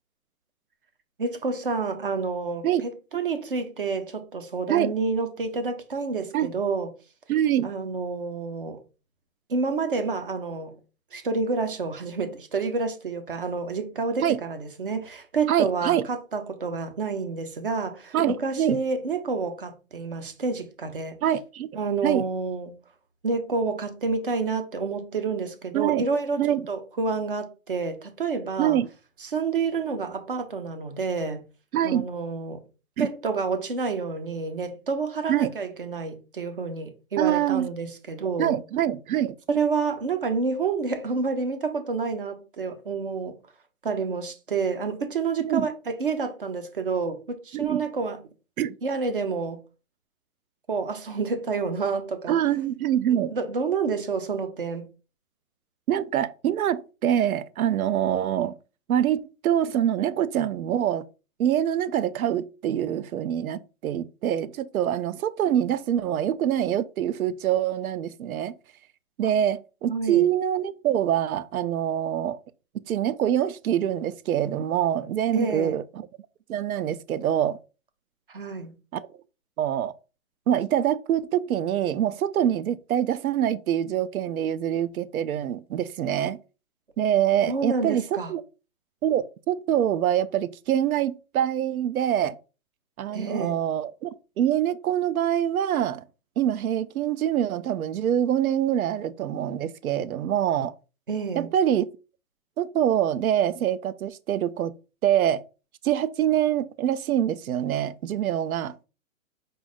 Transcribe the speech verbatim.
悦子さん、あの、はい、ペットについてちょっと相はい、談に乗っていただきたいんですあ、けど、あはい、の、今まで、まあ、あの、一人暮らしを始めて、一人暮らしというか、あの、実家を出はい、てからですね、ペッはい、はトはい、飼ったことがないんですが、はい、はい、昔、猫を飼っていまして、実家で。はい、あはい、の、猫を飼ってみたいなって思ってるんですけど、いはい、ろいろちょっはい、と不安があって、例えば、はい、住んでいるのがアパートなので、あはい、の、ペットが落ちないようにネットを張らなきゃいけないっていうふうに言あわれたあ、んですけど、はい、はい、はい、それはなんか日本であんまり見たことないなって思ったりもして、あの、うちの実家うん、はあ家だったんですけど、うちのはい、猫は屋根でもこう遊んでたよなとか、ああ、はい、はい。ど、どうなんでしょう、その点。なんか今って、あのー割とその猫ちゃんを家の中で飼うっていう風になっていて、ちょっとあの外に出すのは良くないよっていう風潮なんですね。で、うはい。ちの猫は、あの、うち猫よんひきいるんですけれども、え全部、え、お子ちゃんなんですけど、はい。あの、まあ、いただくときに、もう外に絶対出さないっていう条件で譲り受けてるんですね。で、やっそうなんぱり外、ですか。外はやっぱり危険がいっぱいで、あええ、の、まあ家猫の場合は、今平均寿命は多分じゅうごねんぐらいあると思うんですけれども、やっええ、ぱり外で生活してる子ってなな、はちねんらしいんですよね、寿命が。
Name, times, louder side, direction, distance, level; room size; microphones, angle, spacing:
voice 1, 1.2-6.9 7.6-8.8 9.5-10.8 11.1-21.2 21.7-22.7 23.2-28.8 29.2-31.4 31.8-32.6 33.0-38.6 39.5-43.4 43.8-48.2 48.8-49.6 50.7-52.4 53.1-54.9 69.2-69.3 69.9-70.2 75.3-75.8 78.3-78.8 87.5-88.3 93.1-93.6 101.1-101.5, right 4 dB, 40° right, 0.7 m, -29 dB
voice 2, 7.3-7.7 14.2-14.4 15.5-16.1 18.1-18.8 21.2-21.7 22.0-22.2 25.7-26.1 26.4-26.6 28.6-28.9 31.7-32.1 33.0-33.1 35.3-35.5 37.2-37.7 38.4-39.3 45.4-45.7 47.5-47.8 48.6-48.8 52.3-53.3 55.9-58.5 58.9-61.1 61.4-68.6 69.2-72.4 72.9-76.1 76.5-77.6 78.9-79.1 79.6-79.9 80.5-86.4 87.0-88.4 89.0-92.4 93.0-96.0 96.4-100.7 101.4-101.9 102.6-104.7 105.0-105.4 105.8-108.8, right 10 dB, 85° right, 0.6 m, -25 dB
5.2 x 2.4 x 4.0 m
hypercardioid pair, 175°, 42 cm